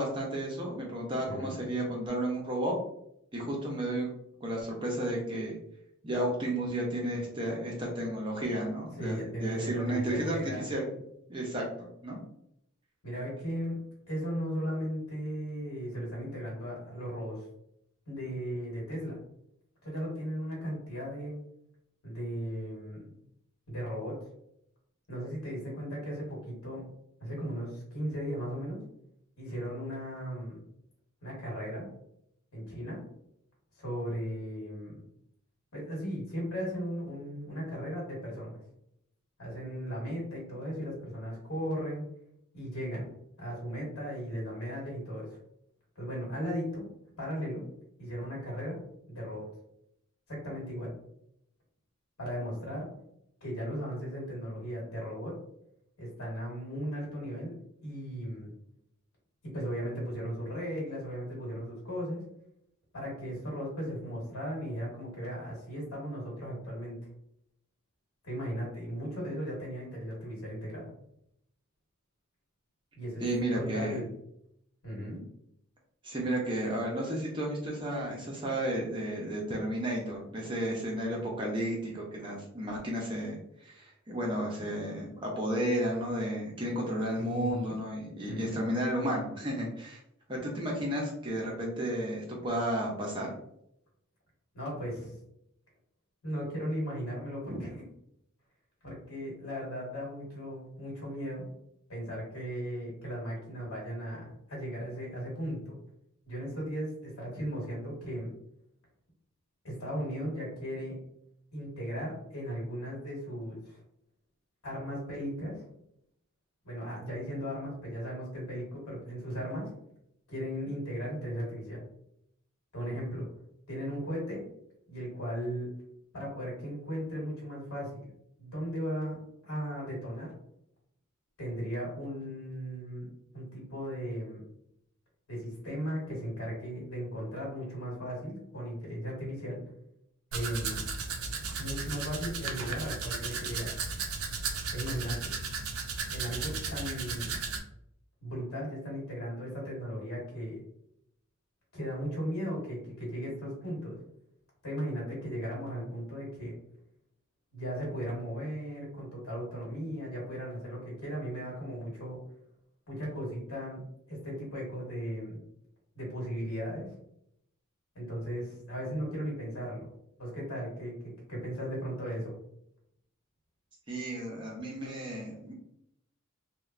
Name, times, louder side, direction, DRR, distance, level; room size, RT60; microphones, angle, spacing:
voice 1, 0.0-2.7 3.3-4.1 4.4-5.6 6.0-10.9 11.3-12.2 73.2-74.0 76.0-90.0 90.3-93.3 97.5-97.6 173.9-175.5, right 1 dB, 20° right, -2 dB, 0.5 m, -33 dB
voice 2, 1.3-1.6 9.0-10.6 13.0-13.8 14.1-17.4 18.1-19.2 19.8-21.4 22.0-23.1 23.7-24.2 25.1-26.8 27.2-28.8 29.4-30.6 31.2-31.9 32.5-33.0 33.8-34.9 35.7-38.6 39.4-42.1 42.5-43.1 43.4-45.3 45.9-46.8 47.2-47.6 48.0-48.8 49.1-49.4 50.3-50.9 52.2-52.9 53.4-55.3 56.0-57.5 57.8-58.5 59.4-62.2 62.9-67.0 68.2-70.9 72.9-73.2 73.5-74.1 74.8-75.2 87.2-87.8 88.3-88.6 94.5-95.1 96.2-97.7 98.8-101.5 101.9-105.8 106.3-108.3 109.6-111.0 111.5-113.8 114.6-115.7 116.6-119.7 120.3-121.8 122.7-123.3 123.7-124.4 124.9-125.7 126.1-128.1 128.4-129.2 129.4-130.3 131.4-133.1 133.3-134.4 135.3-139.6 140.3-140.8 141.6-143.7 144.7-145.4 146.1-147.3 148.2-150.6 151.7-154.0 154.6-156.6 157.5-162.2 162.9-165.4 165.9-166.9 167.9-169.9 170.2-170.9 171.3-172.3, equal, 70° left, -3 dB, 1.2 m, -36 dB
Domestic sounds home sounds, 140.3-147.6, right 4 dB, 75° right, 0.4 m, -35 dB
3.1 x 2.1 x 2.4 m, 0.75 s
head